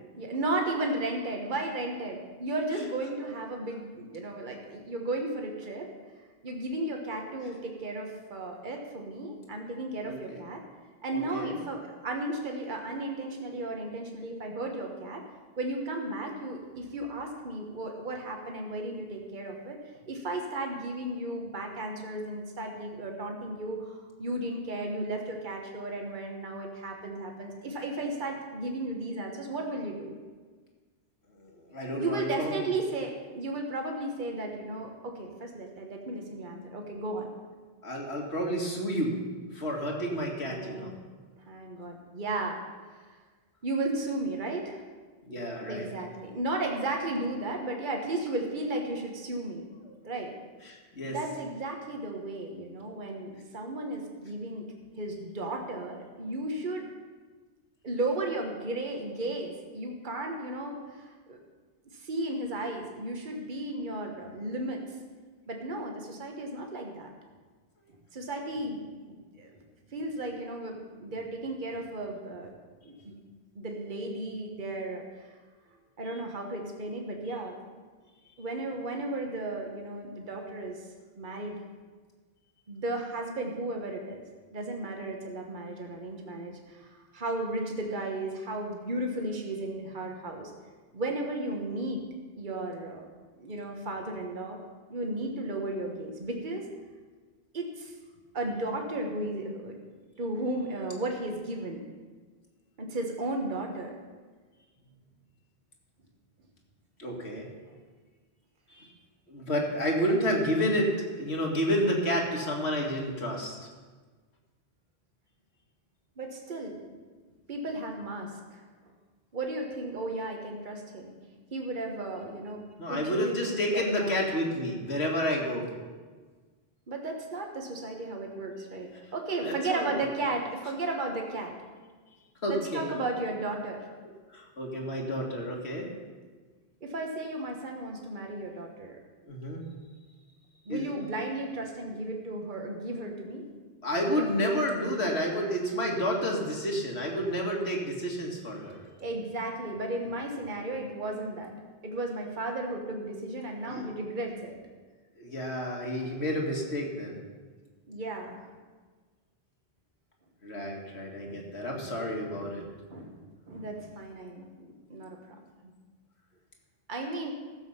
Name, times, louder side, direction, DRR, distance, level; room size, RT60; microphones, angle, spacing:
voice 1, 0.1-5.9 6.4-10.6 11.0-15.2 15.6-19.8 20.1-30.2 32.0-37.3 40.4-40.9 41.5-42.6 42.9-43.2 43.6-44.8 45.7-49.7 50.0-50.3 51.0-54.7 55.0-56.9 57.8-61.4 61.9-64.8 65.5-67.1 68.1-68.8 69.0-69.5 69.9-72.5 72.8-73.2 73.5-75.3 76.0-77.6 78.4-80.9 81.1-81.6 82.7-84.2 84.5-90.5 90.9-92.0 92.4-93.0 93.4-94.6 94.9-96.7 97.5-97.9 98.3-99.8 100.2-101.8 102.8-103.9 116.2-116.8 117.5-118.6 119.3-121.2 121.5-122.6 122.9-124.1 126.9-131.5 132.5-133.9 136.8-139.0 140.7-143.5 144.1-144.6 149.0-151.5 151.8-154.6 157.9-158.5 161.2-161.4 161.8-162.0 162.3-162.5 162.9-165.2 165.6-165.7 166.9-167.3, right 2 dB, 50° right, 2 dB, 1.5 m, -34 dB
voice 2, 10.0-10.4 11.1-11.6 31.4-32.7 37.8-39.2 39.5-40.9 45.3-45.9 50.7-51.2 107.0-107.5 108.7-108.9 109.3-113.6 122.8-125.7 129.4-130.1 132.4-133.0 134.3-135.9 139.2-139.6 140.7-140.9 143.8-148.8 153.7-153.9 155.2-157.2 160.4-162.6, equal, 85° left, -1 dB, 2.3 m, -30 dB
15.0 x 7.3 x 5.6 m, 1.4 s
omnidirectional pair, 1.1 m